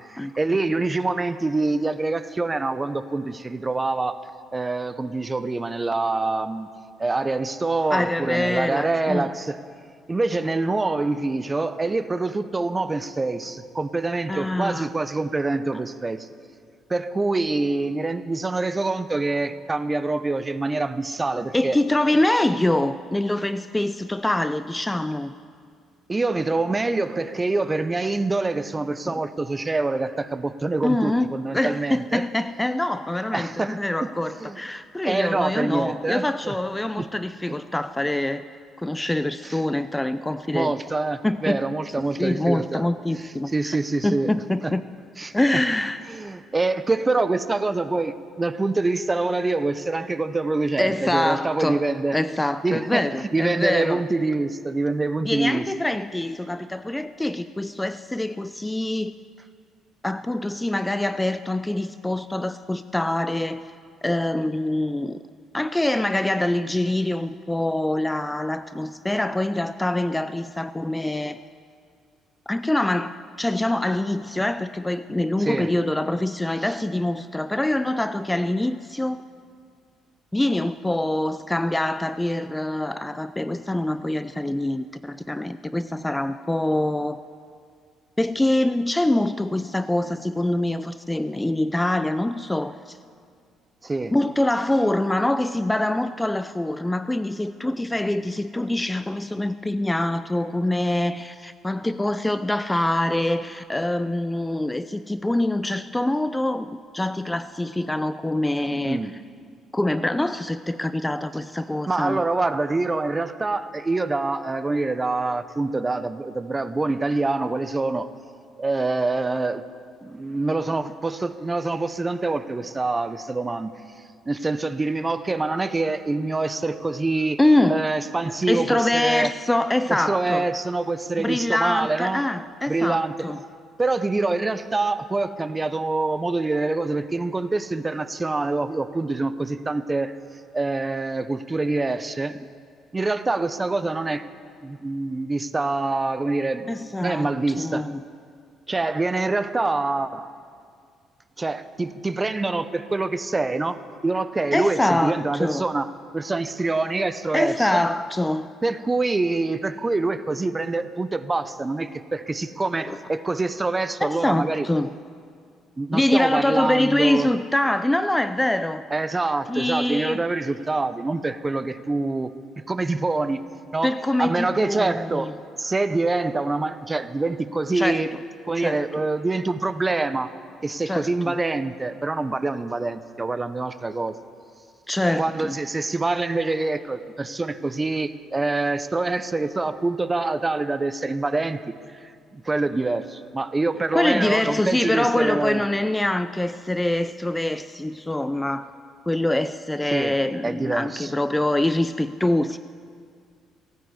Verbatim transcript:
E lì gli unici momenti di, di aggregazione erano quando appunto ci si ritrovava, eh, come ti dicevo prima, nella eh, area ristoro, oppure nell'area relax. Invece nel nuovo edificio, e lì è proprio tutto un open space, completamente, ah. quasi quasi completamente open space. Per cui mi, rend- mi sono reso conto che cambia proprio, cioè, in maniera abissale. Perché... E ti trovi meglio nell'open space totale, diciamo? Io mi trovo meglio perché io, per mia indole, che sono una persona molto socievole, che attacca bottone con mm-hmm. tutti fondamentalmente. No, veramente, non me ne ero accorta. Però eh, io no, io, no. io faccio, io ho molta difficoltà a fare... conoscere persone, entrare in confidenza. Molta, eh? Vero, molta, molta sì, molta, moltissima. Sì, sì, sì, sì. E che però questa cosa poi dal punto di vista lavorativo può essere anche controproducente. Esatto, in realtà poi dipende, esatto, dipende, è vero, dipende è dai vero. punti di vista. Dipende dai punti Viene di anche vista. frainteso, capita pure a te, che questo essere così, appunto, sì, magari aperto, anche disposto ad ascoltare, ehm, anche magari ad alleggerire un po' la, l'atmosfera, poi in realtà venga presa come anche una man- cioè diciamo all'inizio, eh, perché poi nel lungo sì. periodo la professionalità si dimostra, però io ho notato che all'inizio viene un po' scambiata per ah vabbè, questa non ha voglia di fare niente praticamente, questa sarà un po', perché c'è molto questa cosa, secondo me, forse in Italia, non so, sì. molto la forma, no? Che si bada molto alla forma, quindi se tu ti fai, vedi, se tu dici ah, come sono impegnato, come quante cose ho da fare, um, se ti poni in un certo modo già ti classificano come, mm. come bravo. Non so se ti è capitata questa cosa. Ma allora guarda, ti dirò, in realtà io da, eh, come dire, da, appunto, da, da, da bravo, buon italiano, quali sono, eh, me lo sono posto, me lo sono poste tante volte questa, questa domanda, nel senso, a dirmi ma ok, ma non è che il mio essere così mm. eh, espansivo, estroverso, essere, esatto. estroverso, no, può essere visto male, no? Ah, esatto. Brillante. Però ti dirò, in realtà poi ho cambiato modo di vedere le cose, perché in un contesto internazionale, dove appunto ci sono così tante eh, culture diverse, in realtà questa cosa non è vista, come dire, esatto. non è mal vista. Cioè, viene in realtà... Cioè, ti, ti prendono per quello che sei, no? Dicono ok, esatto. lui è semplicemente una persona, persona istrionica, estroversa. Esatto. Per cui, per cui lui è così, prende punto e basta. Non è che perché siccome è così estroverso, esatto. allora magari... Vieni valutato parlando... per i tuoi risultati. No, no, è vero. Esatto, ti... esatto, vieni valutato per i risultati, non per quello che tu... per come ti poni, no? Per come A meno che, poni. certo, se diventa una... cioè, diventi così, certo, come certo. dire, uh, diventi un problema, e sei certo. così invadente, però non parliamo di invadenti, stiamo parlando di un'altra cosa. Certo. Quando se, se si parla invece di ecco, persone così eh, estroverse che sono appunto da, tali da essere invadenti, quello è diverso. Ma io per quello è diverso, sì, però quello poi non è neanche essere estroversi, insomma, quello è essere sì, è anche proprio irrispettosi.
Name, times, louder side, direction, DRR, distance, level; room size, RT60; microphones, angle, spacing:
voice 1, 0.0-4.2 4.5-6.7 7.0-9.6 10.1-16.3 16.9-21.8 26.1-32.2 33.3-34.1 34.4-34.6 35.0-36.5 37.0-37.1 37.5-37.6 39.4-39.6 40.5-42.8 43.5-44.3 44.6-44.7 45.2-45.3 46.1-52.2 52.6-55.6 75.4-75.7 93.8-94.1 108.8-109.1 111.9-118.1 118.6-119.6 120.0-123.7 124.3-127.4 127.7-129.3 129.9-132.2 132.7-133.3 133.8-140.1 140.5-142.4 142.9-144.3 144.6-146.7 147.0-147.8 148.7-150.3 151.4-153.8 154.0-155.9 156.1-157.8 158.6-164.7 165.8-167.3 168.9-172.3 172.7-173.4 173.7-178.1 178.5-180.3 180.6-184.2 185.1-191.8 192.0-195.6 199.9-200.1 200.4-201.1, right 3 dB, 25° right, 13 dB, 0.8 m, -25 dB
voice 2, 7.9-9.3 14.3-14.9 21.5-25.3 29.1-29.2 30.8-38.4 38.8-40.7 41.2-41.6 42.2-43.8 44.0-44.8 45.3-46.0 50.8-51.8 52.1-54.0 55.2-59.1 60.0-63.6 64.0-65.2 65.5-71.4 72.5-79.2 80.3-87.2 88.2-93.0 94.1-109.0 109.7-112.2 127.4-127.8 128.5-130.5 131.2-133.4 146.7-147.3 147.6-148.0 154.5-155.7 157.3-158.5 162.8-163.0 164.0-164.9 165.9-168.9 169.5-170.2 173.8-175.3 177.7-178.0 178.5-178.8 180.9-181.3 184.9-185.6 193.9-198.7 199.1-202.6, left 1 dB, 10° left, 13 dB, 0.4 m, -24 dB
16.5 x 9.4 x 8.0 m, 2.2 s
supercardioid pair, 65°, 0 cm